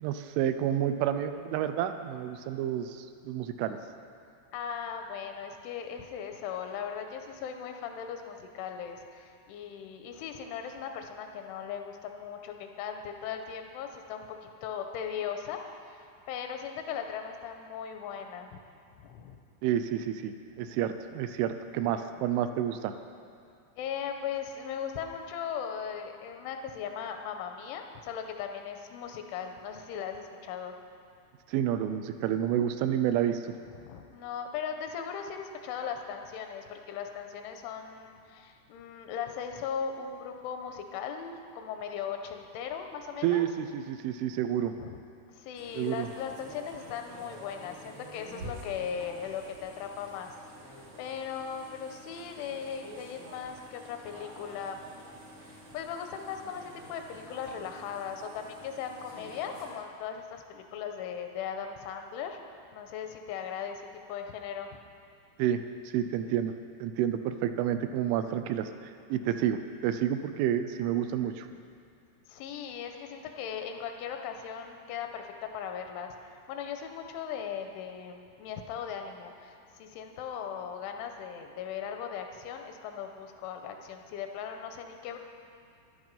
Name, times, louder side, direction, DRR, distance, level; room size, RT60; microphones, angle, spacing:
voice 1, 0.0-3.8 19.6-22.9 31.5-33.5 43.2-44.7 45.7-46.1 65.4-65.6 65.9-66.5 66.8-71.5, right 10 dB, 85° right, 9 dB, 3.0 m, -29 dB
voice 2, 4.5-15.6 15.9-16.0 16.3-18.6 19.0-19.4 20.6-20.8 23.8-30.7 33.7-43.5 44.8-45.0 45.3-50.3 50.6-54.8 55.4-62.4 62.7-64.8 72.3-85.2, left 7 dB, 85° left, 5 dB, 3.1 m, -38 dB
sound 1, 45.5-59.7, right 1 dB, 55° right, 2.0 m, -49 dB
14.0 x 11.0 x 5.3 m, 2.3 s
omnidirectional pair, 5.6 m